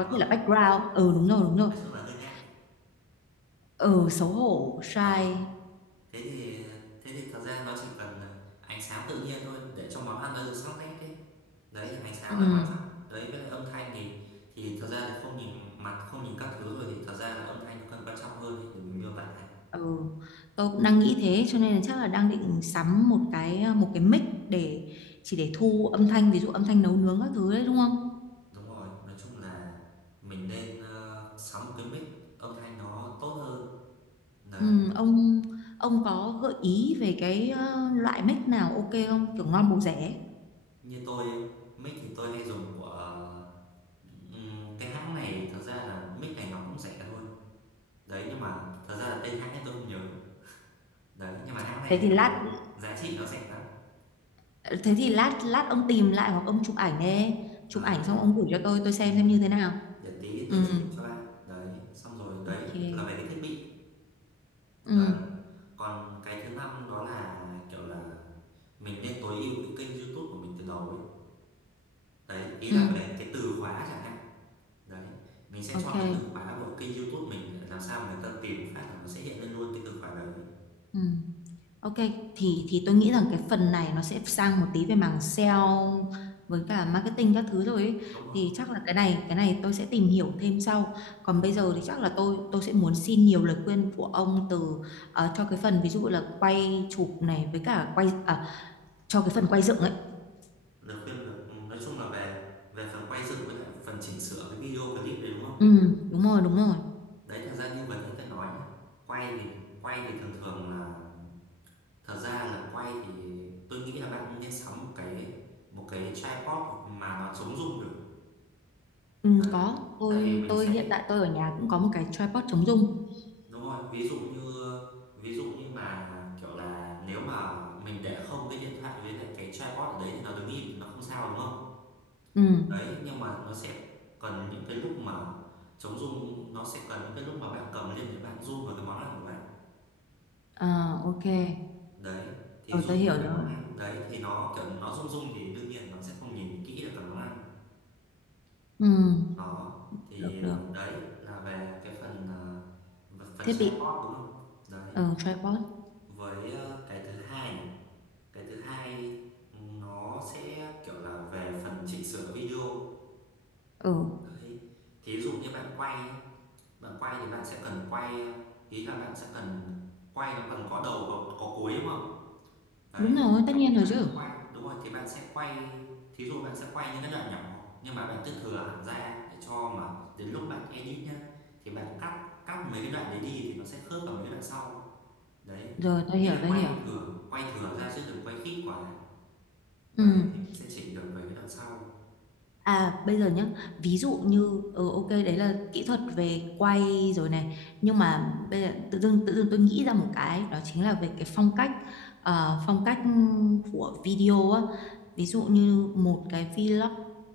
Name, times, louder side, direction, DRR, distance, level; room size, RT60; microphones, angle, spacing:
voice 1, 0.0-1.7 3.8-5.5 12.3-12.7 19.7-27.9 34.6-35.5 35.8-40.1 51.9-52.6 54.6-57.3 57.7-59.8 60.5-60.9 62.5-63.1 64.9-65.2 72.7-73.0 75.7-76.2 80.9-81.2 81.8-98.7 99.1-99.9 105.6-106.8 119.2-122.9 132.4-132.7 140.6-141.6 142.7-143.5 148.8-149.3 150.2-150.6 153.5-153.7 154.9-155.6 163.8-164.1 173.0-174.1 185.8-186.8 190.0-190.3 192.7-206.9, left 5 dB, 50° left, 11 dB, 0.3 m, -25 dB
voice 2, 1.7-2.4 5.0-5.4 6.1-8.4 8.6-11.1 11.7-12.8 13.1-19.5 28.5-29.8 30.2-32.0 32.4-33.7 34.4-34.8 40.8-41.5 41.8-43.5 44.0-47.3 48.1-50.6 51.1-52.3 52.8-53.7 57.7-58.2 59.0-59.3 60.0-63.7 64.8-65.2 65.8-68.3 68.8-71.0 72.3-74.2 74.9-75.2 75.5-80.5 88.1-88.4 91.3-91.6 100.8-102.4 102.7-105.6 107.3-108.7 109.1-111.3 112.0-115.3 115.7-118.0 119.3-119.6 120.1-120.9 123.5-124.8 125.2-131.6 132.7-133.8 134.2-135.3 135.8-139.4 142.0-142.4 142.7-147.4 149.4-149.8 150.1-152.6 153.1-154.3 154.7-155.0 156.1-157.7 158.3-159.1 159.5-162.8 164.2-164.6 165.0-166.2 166.8-168.4 168.7-169.8 170.1-172.0 172.9-173.2 173.7-181.2 181.6-184.8 185.4-185.8 186.2-189.0 190.0-190.2 190.6-191.9 194.7-194.9, right 1 dB, 80° right, -1 dB, 1.4 m, -38 dB
6.8 x 3.8 x 5.0 m, 1.3 s
head